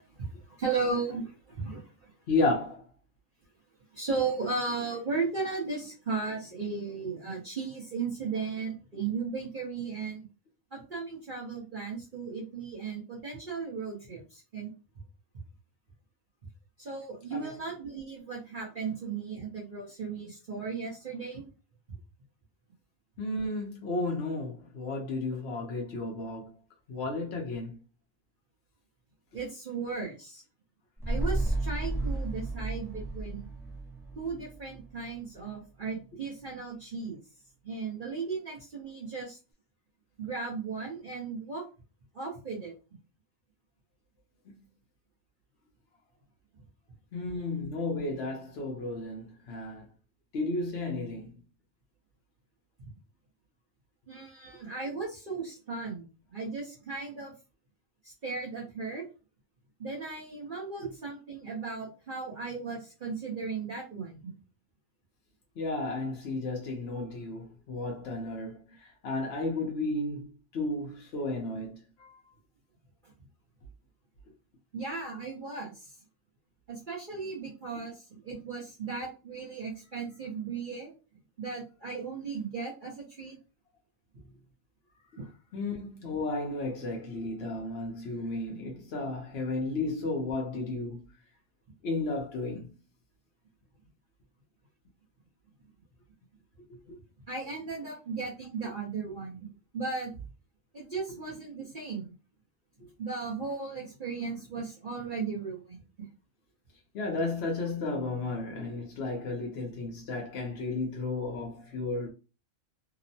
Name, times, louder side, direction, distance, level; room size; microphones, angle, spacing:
voice 1, 0.0-2.1 3.9-10.3 10.7-14.7 16.8-21.4 29.3-30.4 31.1-33.5 34.2-37.2 37.6-39.4 40.2-41.6 42.1-42.7 54.1-57.3 58.0-59.1 59.8-64.3 68.3-68.4 74.7-76.0 76.7-80.9 81.4-83.4 85.2-85.3 97.3-99.4 99.7-100.1 100.7-102.1 103.0-105.8, right 4 dB, 45° right, 0.8 m, -36 dB
voice 2, 2.3-2.8 17.3-17.5 23.2-26.5 26.9-27.8 47.1-49.8 50.3-51.3 60.8-60.9 65.6-72.2 85.5-91.0 91.8-92.7 96.7-97.0 106.9-112.1, left 2 dB, 60° left, 0.8 m, -33 dB
sound 1, 31.0-35.5 35.8-35.9, right 2 dB, 5° right, 0.4 m, -33 dB
2.9 x 2.0 x 2.7 m
omnidirectional pair, 1.5 m